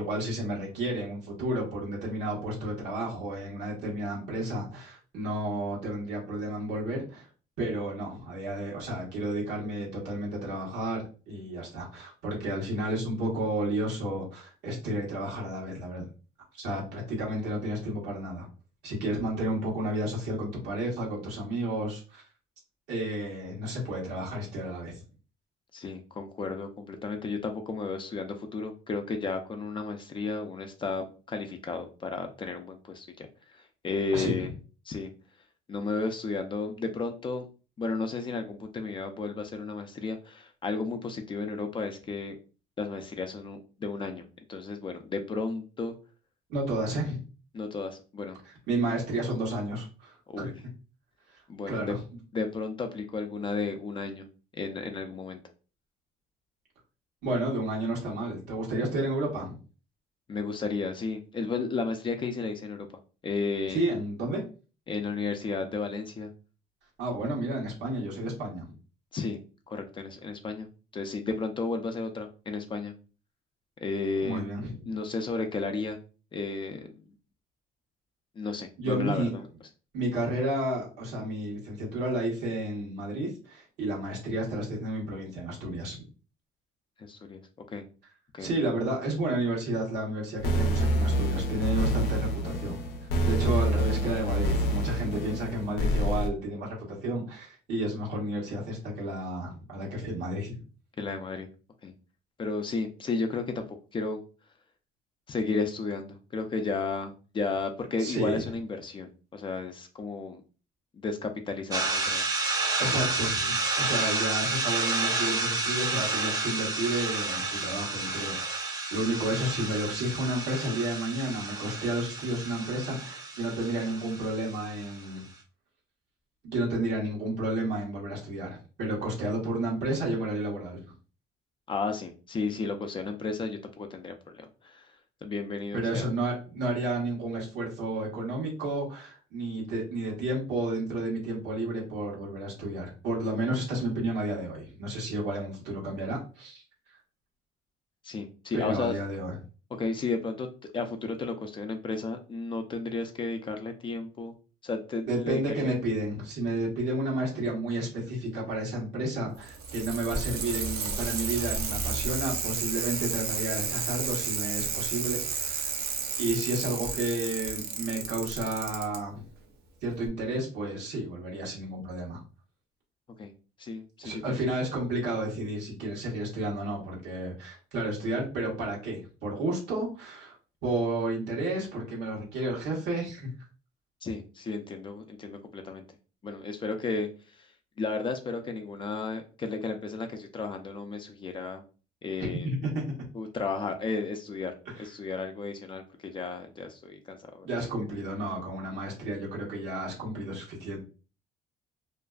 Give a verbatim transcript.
Igual si se me requiere en un futuro por un determinado puesto de trabajo en una determinada empresa, no tendría problema en volver, pero no, a día de, o sea, quiero dedicarme totalmente a trabajar y ya está, porque al final es un poco lioso estudiar y trabajar a la vez, la verdad. O sea, prácticamente no tienes tiempo para nada. Si quieres mantener un poco una vida social con tu pareja, con tus amigos, eh, no se puede trabajar y estudiar a la vez. Sí, concuerdo completamente. Yo tampoco me veo estudiando futuro. Creo que ya con una maestría uno está calificado para tener un buen puesto y ya. Así. Eh, sí, no me veo estudiando de pronto. Bueno, no sé si en algún punto de mi vida vuelva a hacer una maestría. Algo muy positivo en Europa es que las maestrías son un- de un año. Entonces, bueno, de pronto, No todas, ¿eh? no todas. Bueno, Mi maestría son dos años. uy, bueno, de, Claro. de pronto aplico alguna de un año en, en algún momento. Bueno, de un año no está mal. ¿Te gustaría estudiar en Europa? Me gustaría, sí. El- pues, la maestría que hice la hice en Europa, Sí, en, ¿en dónde? en la Universidad de Valencia. Ah, bueno, mira, en España, yo soy de España. Sí, correcto, en, Es- en España. Entonces, sí, de pronto vuelvo a hacer otra en España. Eh, Muy bien. no sé sobre qué la haría. eh, no sé. Yo Bueno, la mi, verdad, no sé. mi carrera, o sea, mi licenciatura la hice en Madrid y la maestría esta la estoy haciendo en mi provincia, en Asturias. Asturias. Ok, ok, Sí, la verdad, es buena universidad la universidad que tenemos aquí en Asturias, tiene bastante reputación. De hecho, al revés que la de Madrid. Mucha gente piensa que en Madrid igual tiene más reputación y es mejor universidad esta que la a la que fui en Madrid. que la de Madrid. Ok. Pero sí, sí, yo creo que tampoco quiero seguir estudiando. Creo que ya, ya, porque igual es Sí, una inversión. O sea, es como descapitalizarme otra vez. exacto. O sea, ya se está volviendo los siguientes estudios, o sea, tendrás que invertir en tu trabajo, yo creo. Lo único, eso, si me lo exige una empresa el día de mañana, me costea los estudios una empresa, yo no tendría ningún problema en, yo no tendría ningún problema en volver a estudiar. Pero costeado por una empresa, yo me horario laboral. Ah, sí, sí, sí, lo costea una empresa, yo tampoco tendría problema. Bienvenido Pero eso, sea. no, no haría ningún esfuerzo económico ni, te- ni de tiempo dentro de mi tiempo libre por volver a estudiar. Por lo menos esta es mi opinión a día de hoy. No sé si igual en un futuro cambiará, Sí, sí, ah, o pero a sea, día de hoy. ok, si de pronto t- a futuro te lo costea una empresa, no tendrías que dedicarle tiempo, o sea, te le Depende qué dedicarías. me piden. Si me piden una maestría muy específica para esa empresa que no me va a servir en- para mi vida ni me apasiona, posiblemente trataría de rechazarlo si me es posible. Y si es algo que me causa cierto interés, pues sí, volvería sin ningún problema. Ok, sí, sí, Sí, yo al final pienso. es complicado decidir si quieres seguir estudiando o no, porque, claro, estudiar, pero ¿para qué? ¿Por gusto? ¿Por interés? ¿Porque me lo requiere el jefe? Sí, sí, entiendo, entiendo completamente. Bueno, espero que, la verdad espero que ninguna, que la, que la empresa en la que estoy trabajando no me sugiera eh, u- trabajar, eh, estudiar, estudiar algo adicional porque ya, ya estoy cansado Ya de has seguir. cumplido, no, con una maestría yo creo que ya has cumplido suficiente.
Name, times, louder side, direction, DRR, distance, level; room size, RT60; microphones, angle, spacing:
voice 1, 0.0-7.3 7.6-16.1 16.5-18.5 18.8-22.2 22.9-25.0 34.1-34.4 46.5-47.2 48.4-50.5 51.7-52.0 57.2-59.6 63.7-64.4 67.0-68.7 74.2-74.9 78.8-79.3 79.9-86.0 88.4-92.8 93.2-100.6 108.0-108.5 112.8-118.5 118.9-125.3 126.4-130.8 135.7-146.6 148.5-149.4 155.1-165.7 166.2-169.2 169.8-172.2 174.0-180.3 180.6-183.3 192.2-192.8 194.7-194.9 197.4-200.8, right 1 dB, 90° right, -3 dB, 1.0 m, -31 dB
voice 2, 25.7-33.3 33.8-34.5 34.9-35.1 35.7-37.5 37.8-42.4 42.8-45.9 47.5-48.4 50.3-50.5 51.5-52.0 52.3-54.3 54.5-55.4 60.3-62.9 63.2-63.8 64.9-66.3 69.1-69.4 69.7-72.9 73.8-74.4 74.9-76.0 76.3-76.9 78.4-79.4 87.0-87.4 87.7-87.8 88.3-88.5 101.0-101.5 101.8-101.9 102.4-104.2 105.3-110.4 111.0-112.3 131.7-134.9 135.2-136.0 148.0-149.0 149.8-150.5 150.7-154.3 154.6-155.7 173.2-173.3 173.6-174.4 184.0-185.8 186.2-187.1 187.8-191.6 192.0-192.5 193.1-194.5 194.8-197.5, left 4 dB, 30° left, 6 dB, 0.4 m, -33 dB
sound 1, 90.4-96.3, equal, 85° left, 0.5 m, -27 dB
sound 2, 111.7-125.0, right 3 dB, 20° right, 0.5 m, -30 dB
Bicycle, 159.4-169.0 170.1-170.2, right 6 dB, 70° right, 0.5 m, -32 dB
2.5 x 2.3 x 2.3 m, 0.35 s
cardioid pair, 110°, 17 cm